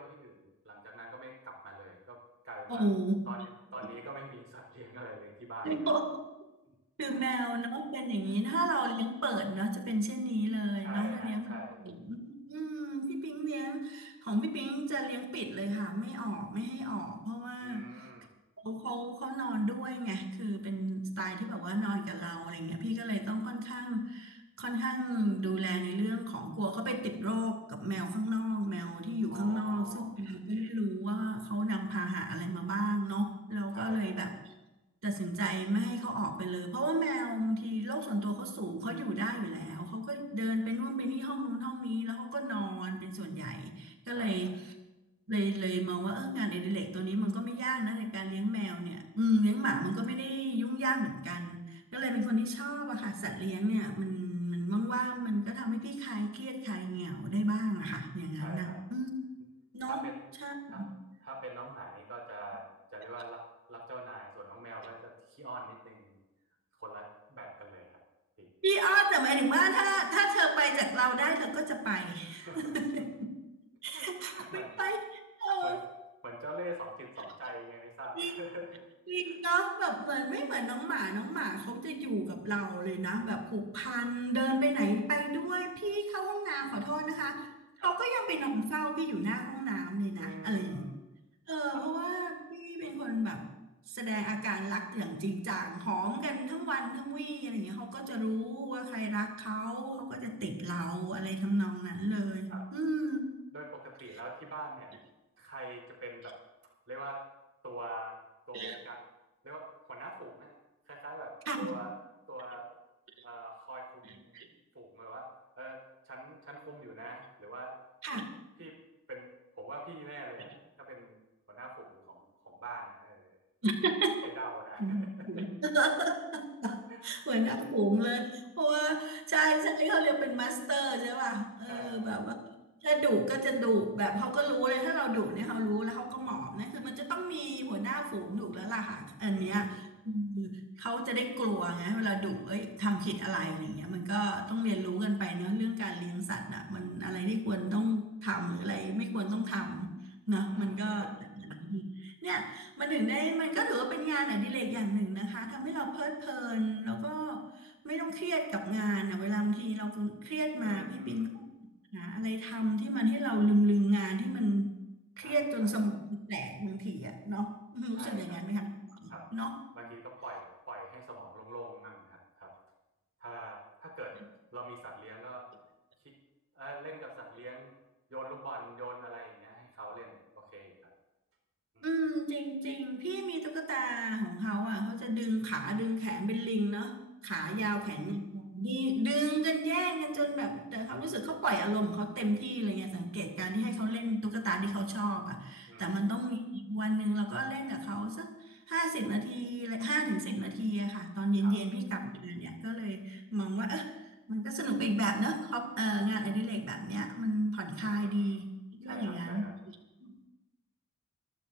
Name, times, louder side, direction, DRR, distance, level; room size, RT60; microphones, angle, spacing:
voice 1, 0.0-2.2 2.4-2.9 3.3-3.5 3.7-5.7 7.0-7.2 8.2-8.3 10.8-11.9 17.6-18.3 29.3-30.1 33.7-34.2 44.1-44.5 58.3-58.8 59.9-60.2 60.7-66.2 66.8-68.0 68.4-68.5 72.4-72.7 73.9-74.9 75.6-75.8 76.2-78.8 79.2-79.3 86.7-87.4 87.8-87.9 90.2-90.9 91.7-91.8 102.5-102.6 103.5-104.9 105.4-106.4 106.6-107.2 107.6-108.2 108.5-109.0 109.4-110.5 110.9-112.0 112.3-112.8 113.2-114.4 114.7-115.3 115.6-117.7 118.1-118.3 118.6-118.7 119.1-119.3 119.5-120.5 120.8-121.2 121.5-123.4 124.3-124.8 126.9-127.0 129.0-129.1 131.7-132.2 139.3-139.8 150.5-151.1 160.6-161.5 165.2-165.7 168.0-168.4 169.1-169.3 169.7-172.5 173.2-174.2 174.5-175.4 176.5-177.7 178.1-180.7 181.7-181.9 187.5-188.1 193.3-193.4 195.7-196.0 201.4-201.5 207.8-208.4 208.8-209.5, right 2 dB, 70° right, 1 dB, 4.2 m, -44 dB
voice 2, 2.7-3.2 5.6-6.1 7.0-11.5 11.8-17.9 18.6-34.3 35.0-44.5 45.3-59.1 59.7-60.0 60.4-60.9 68.6-73.1 73.8-75.8 78.1-78.4 79.1-87.5 87.8-90.9 91.5-93.4 93.9-103.2 108.5-108.8 111.5-111.7 114.3-114.5 118.0-118.2 123.6-124.3 124.8-125.0 125.2-132.4 132.8-149.9 150.3-161.4 161.9-164.7 165.2-169.5 181.8-187.0 187.2-196.4 196.7-198.3 198.7-203.9 204.3-208.5 208.7-209.5 210.0-210.3, right 2 dB, 85° right, 5 dB, 2.4 m, -32 dB
26.0 x 14.0 x 2.6 m, 0.99 s
head